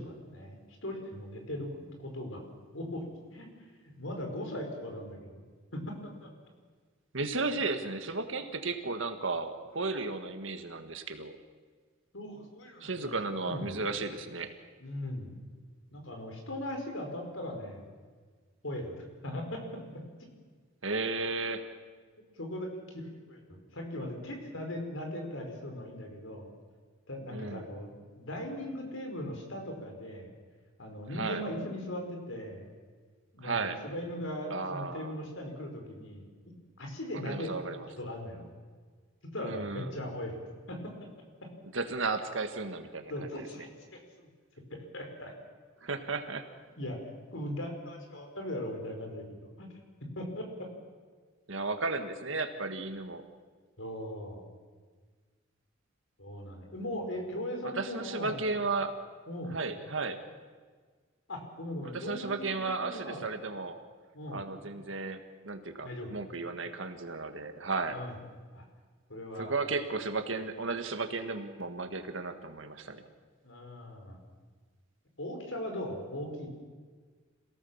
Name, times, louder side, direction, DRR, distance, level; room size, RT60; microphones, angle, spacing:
voice 1, 0.0-2.4 2.7-3.1 3.3-3.5 4.0-5.4 5.7-6.3 12.1-13.8 14.8-15.4 15.9-17.9 18.6-20.0 22.4-26.5 27.1-30.3 30.8-32.7 33.3-37.5 38.0-38.5 39.2-40.8 41.4-41.5 43.1-44.3 44.7-45.3 46.8-49.7 50.1-50.7 53.8-54.4 56.2-58.5 59.3-59.6 61.3-63.3 64.1-64.4 65.8-66.2 67.9-68.2 68.5-68.6 69.1-69.5 73.4-74.2 75.2-76.5, left 1 dB, 70° left, 2 dB, 5.0 m, -39 dB
voice 2, 7.1-11.3 12.8-14.5 20.8-21.6 27.3-27.7 31.1-31.4 33.4-33.8 34.5-35.1 37.3-37.9 39.4-40.0 41.7-43.7 45.8-46.4 51.5-53.2 57.8-58.9 59.5-60.2 61.9-63.8 64.3-68.0 69.4-73.0, right 3 dB, 70° right, 7 dB, 1.8 m, -34 dB
27.5 x 17.5 x 7.3 m, 1.5 s
head